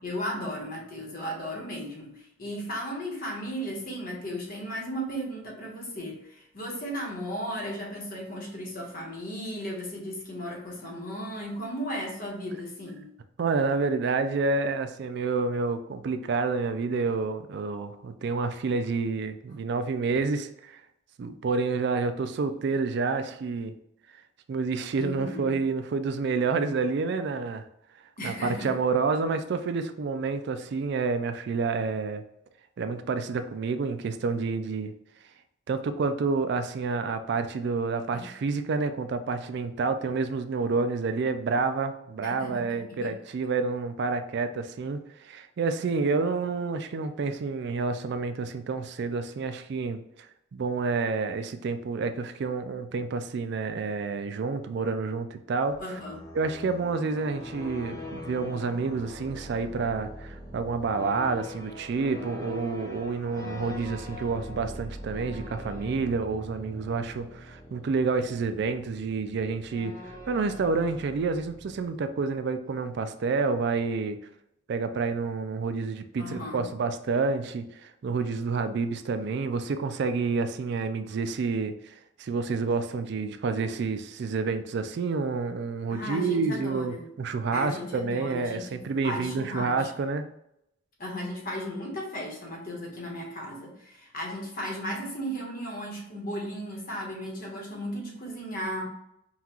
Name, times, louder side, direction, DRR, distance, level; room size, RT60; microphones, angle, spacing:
voice 1, 0.0-13.1 19.5-19.6 25.0-25.5 28.2-28.7 38.1-38.3 42.2-43.1 55.8-56.2 76.2-76.7 85.9-87.1 87.5-89.9 91.0-98.9, equal, 45° left, -1 dB, 1.1 m, -35 dB
voice 2, 13.4-20.8 21.2-23.7 24.5-27.6 28.2-32.2 32.8-34.9 35.7-50.0 50.5-56.0 56.3-74.2 74.7-90.3, right 4 dB, 60° right, 10 dB, 0.3 m, -29 dB
sound 1, 55.7-72.3, left 1 dB, 15° left, 0.7 m, -42 dB
5.5 x 2.4 x 2.9 m, 0.79 s
head